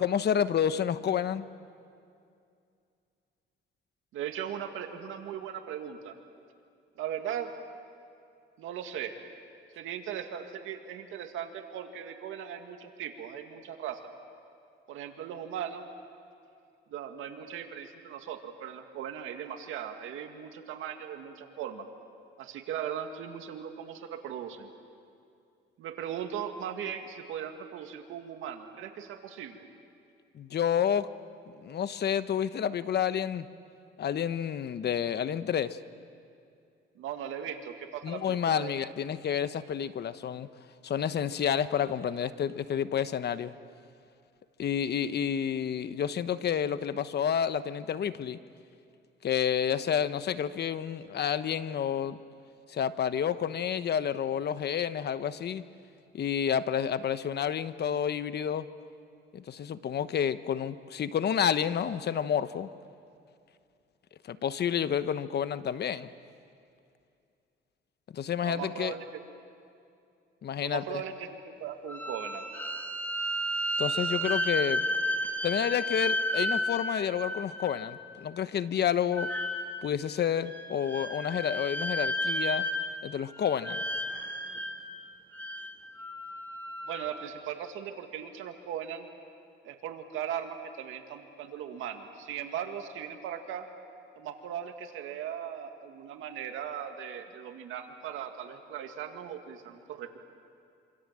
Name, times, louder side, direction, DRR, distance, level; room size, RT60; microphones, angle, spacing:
voice 1, 0.0-1.5 30.3-31.1 31.6-33.5 34.0-35.8 38.0-40.5 40.8-43.5 44.6-48.4 49.2-52.2 52.7-55.6 56.1-58.7 59.3-62.7 64.3-66.1 68.1-68.9 70.4-71.0 73.8-74.8 75.4-79.3 79.8-82.7 83.0-83.8, left 8 dB, 55° left, 13 dB, 1.0 m, -29 dB
voice 2, 4.1-6.2 7.0-7.5 8.6-9.1 9.7-14.0 14.9-15.9 16.9-21.9 22.4-24.7 25.8-29.6 37.0-38.8 68.4-69.2 70.6-72.4 86.8-89.1 89.6-93.7 94.2-100.2, right 9 dB, 90° right, 5 dB, 2.2 m, -38 dB
sound 1, 71.9-78.1 79.1-80.0 80.4-83.1 83.3-84.8 85.3-87.4, equal, 10° left, 3.1 m, -32 dB
27.0 x 26.0 x 7.6 m, 2.5 s
cardioid pair, 90°, 20 cm